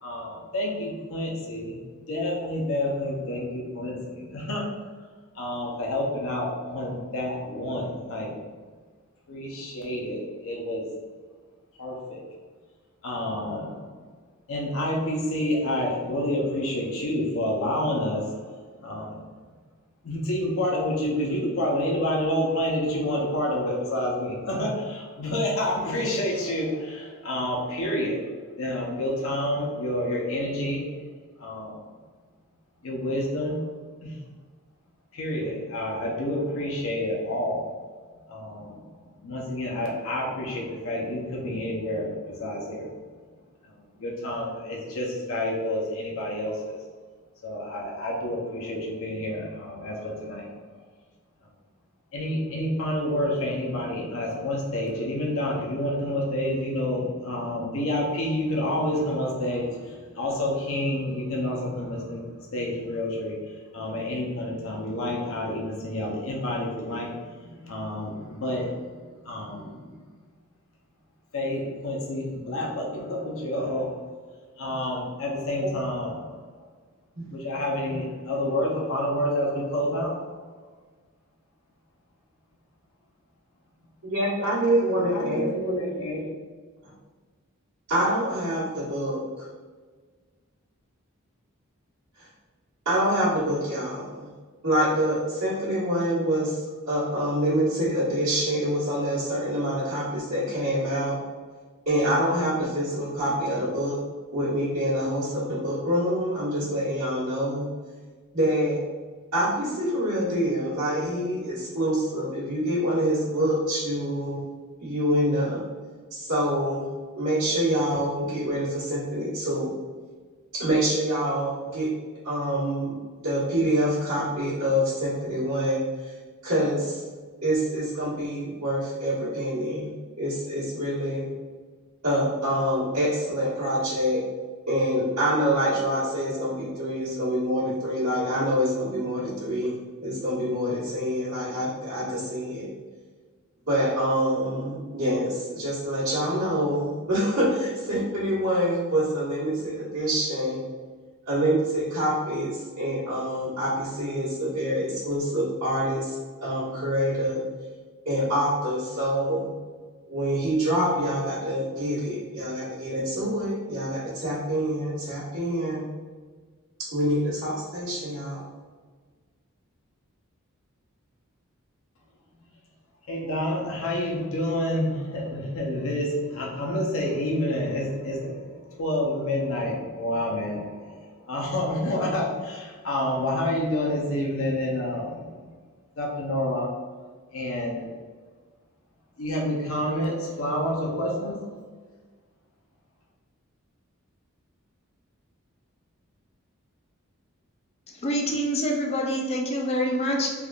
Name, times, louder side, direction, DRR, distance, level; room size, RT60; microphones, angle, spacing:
voice 1, 0.0-1.8 2.1-4.7 5.3-8.5 9.3-10.9 11.8-12.3 13.0-14.0 14.5-19.3 20.0-30.9 31.4-31.8 32.8-33.7 34.0-34.2 35.1-37.9 38.3-38.9 39.2-43.0 43.6-46.8 47.4-50.6 52.1-68.9 69.2-69.9 71.3-74.1 74.6-76.5 77.3-80.4 85.1-86.3 173.1-185.5 186.0-186.8 187.3-187.9 189.2-191.4, left 1 dB, 65° left, -2 dB, 0.6 m, -29 dB
voice 2, 84.0-85.5 87.9-89.5 92.2-92.3 92.8-94.3 94.6-101.2 101.8-104.0 104.3-107.6 108.3-108.8 109.3-114.4 114.8-115.6 116.1-116.9 117.2-119.7 120.6-121.9 122.2-122.9 123.2-126.1 126.4-127.0 127.4-129.9 130.2-131.3 132.0-134.2 134.7-142.7 143.7-150.6 151.3-156.1 156.4-157.4 158.0-159.5 160.1-165.8 166.9-168.4, equal, 85° right, -13 dB, 1.3 m, -26 dB
voice 3, 198.0-200.3, equal, 30° left, 1 dB, 0.4 m, -26 dB
3.4 x 2.5 x 2.3 m, 1.5 s
head